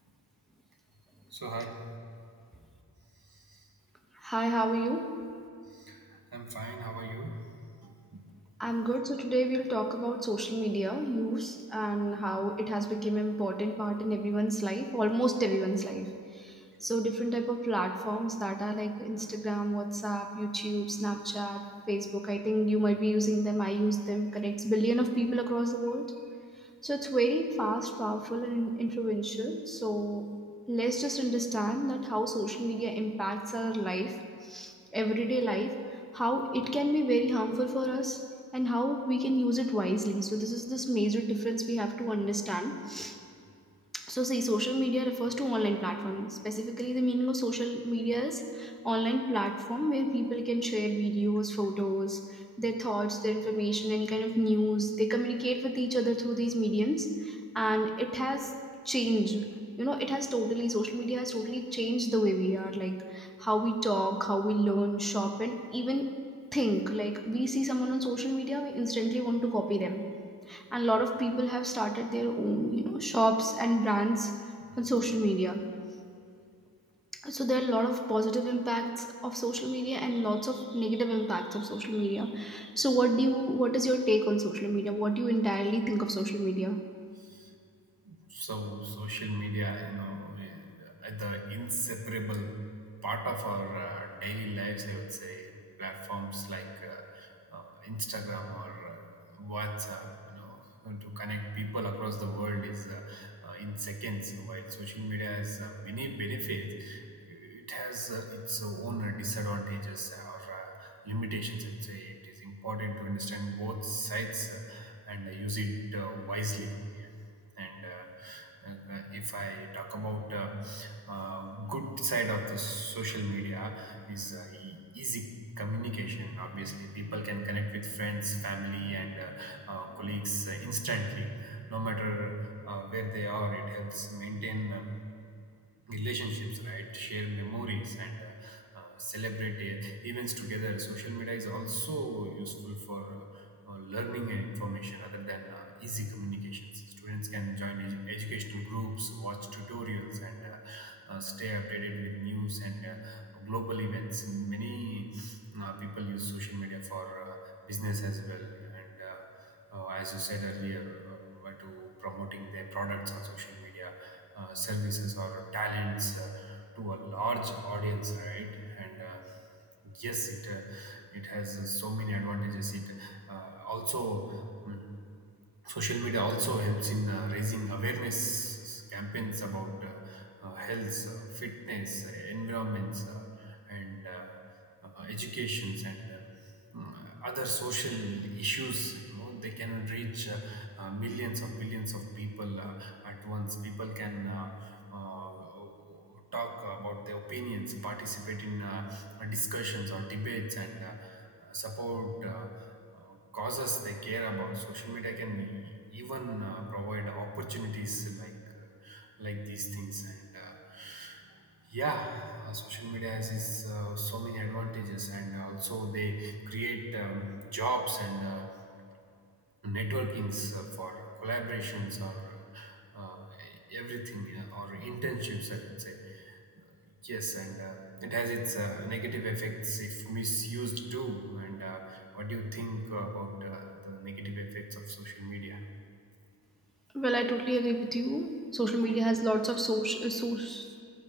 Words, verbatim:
So hi, Hi, how are you? I'm fine. How are you? I'm good. So today we'll talk about social media use and how it has become an important part in everyone's life, almost everyone's life. So different type of platforms that are like Instagram, WhatsApp, YouTube, Snapchat, Facebook. I think you might be using them. I use them. Connects billion of people across the world. So it's very fast, powerful, and influential. So let's just understand that how social media impacts our life, everyday life, how it can be very harmful for us, and how we can use it wisely. So this is this major difference we have to understand. So, see, social media refers to online platform. Specifically, the meaning of social media is online platform where people can share videos, photos, their thoughts, their information, any kind of news. They communicate with each other through these mediums, and it has changed. You know, it has totally social media has totally changed the way we are, like how we talk, how we learn, shop, and even think. Like we see someone on social media, we instantly want to copy them, and a lot of people have started their own you know shops and brands on social media. So there are a lot of positive impacts of social media and lots of negative impacts of social media. So what do you what is your take on social media? What do you entirely think of social media? So social media, you know, uh, the inseparable part of our uh, daily lives. I would say platforms like uh, uh, Instagram or uh, WhatsApp, you know, to connect people across the world is uh, uh, in seconds. While social media has uh, many benefits, it has uh, its own uh, disadvantages or uh, limitations. I'd say it is important to understand both sides uh, and use it uh, wisely. And uh, uh, if I talk about uh, uh, good side of the social media is uh, e- easy communication. Obviously, people can connect with friends, family, and uh, uh, colleagues uh, instantly, no matter uh, where they are. It helps maintain um, relationships, right? Share memories and uh, uh, celebrate uh, events together. Social media is also useful for uh, uh, learning and information other than uh, easy communications. Students can join edu- educational groups, watch tutorials, and uh, uh, stay updated with news and uh, global events. Many uh, people use social media for uh, business as well, and uh, uh, as you said earlier, uh, to promoting their products on social media, uh, services or talents uh, to a large audience, right? And uh, yes, it uh, it has uh, so many advantages. It uh, also mm, social media also helps in uh, raising awareness campaigns about uh, uh, health, uh, fitness, uh, environments, uh, and uh, uh, educations and uh, mm, other social issues. You know, they can reach uh, uh, millions of billions of people uh, at once. People can uh, uh, talk about their opinions, participate in uh, discussions or debates, and uh, support uh, uh, causes they care about. Social media can e- even uh, provide opportunities like uh, like these things. And uh, yeah, uh, social media has its, uh, so many advantages, and also they create um, jobs and uh, networkings uh, for collaborations or uh, uh, everything, uh, or internships, I would say. Yes, and uh, it has its uh, negative effects if misused too. And uh, what do you think uh, about uh, the negative effects of social media? Well, I totally agree with you. Social media has lots of social,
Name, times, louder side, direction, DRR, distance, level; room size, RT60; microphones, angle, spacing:
voice 1, 1.3-1.8 3.2-3.7 5.7-7.4 7.8-8.2 87.2-87.5 88.0-92.5 93.0-117.1 117.6-125.3 125.6-134.9 135.9-169.4 169.8-174.9 175.6-184.4 184.8-202.7 202.9-211.3 211.6-218.5 219.6-226.6 227.0-235.6 238.8-238.9, right 2 dB, 60° right, 4 dB, 1.3 m, -37 dB
voice 2, 4.1-5.1 8.6-16.5 16.8-26.1 26.8-30.3 30.7-34.2 34.4-35.8 36.1-38.2 38.5-43.2 43.9-58.5 58.8-59.5 59.8-66.1 66.5-70.0 70.5-74.3 74.8-75.6 77.1-86.8 236.9-240.8, right 1 dB, ahead, 4 dB, 1.1 m, -30 dB
19.0 x 7.6 x 5.3 m, 2.4 s
wide cardioid pair, 55°, 41 cm